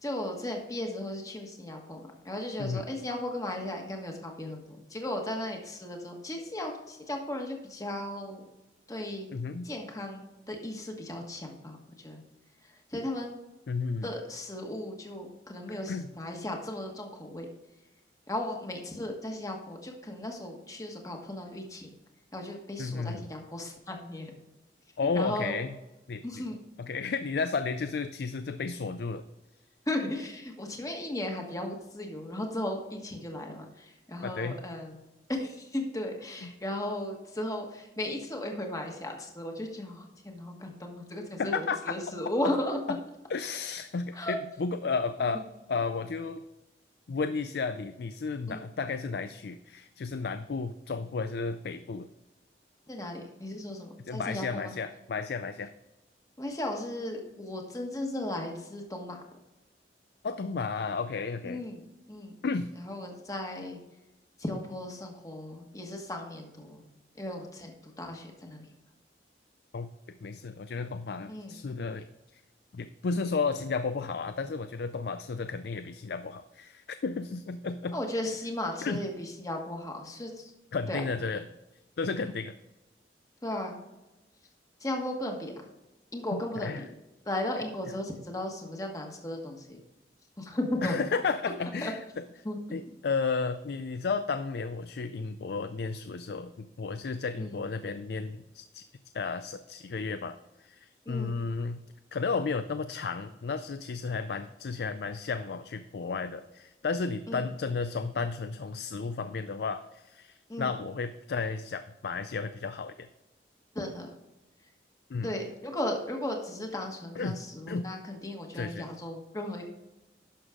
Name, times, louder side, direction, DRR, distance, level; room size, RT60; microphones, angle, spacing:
voice 1, 0.0-8.4 8.9-9.3 9.6-12.2 12.7-13.4 14.0-17.5 18.3-21.9 22.3-24.3 25.1-25.5 26.2-26.6 29.9-34.9 35.3-42.8 44.1-44.4 48.5-48.6 52.9-54.7 56.4-59.2 61.4-62.4 62.8-63.8 64.4-66.9 67.1-68.7 71.2-71.6 77.9-80.5 80.9-81.0 81.3-81.4 82.2-82.3 83.4-83.8 84.8-85.6 86.1-86.8 87.3-89.8 90.4-91.0 91.8-91.9 92.4-92.6 97.4-97.6 101.0-101.4 107.3-107.4 110.5-110.7 113.7-114.1 115.2-119.6, left 1 dB, 20° left, 2 dB, 1.4 m, -36 dB
voice 2, 9.3-9.7 13.7-14.1 15.7-16.1 22.8-23.3 25.0-25.7 26.1-26.5 26.8-29.2 34.2-34.6 36.4-36.5 41.4-41.9 42.4-42.5 43.3-45.4 45.7-46.4 47.1-52.1 54.0-55.7 60.2-61.6 62.4-62.7 69.7-72.1 72.3-72.4 72.7-78.0 78.8-79.0 80.7-81.4 82.0-82.6 86.3-86.8 90.8-92.2 92.7-98.8 99.1-101.8 102.1-113.1 115.1-115.3 117.2-117.4 117.7-117.9 118.5-118.9, left 4 dB, 60° left, 11 dB, 0.4 m, -33 dB
11.0 x 6.3 x 3.7 m, 0.99 s
head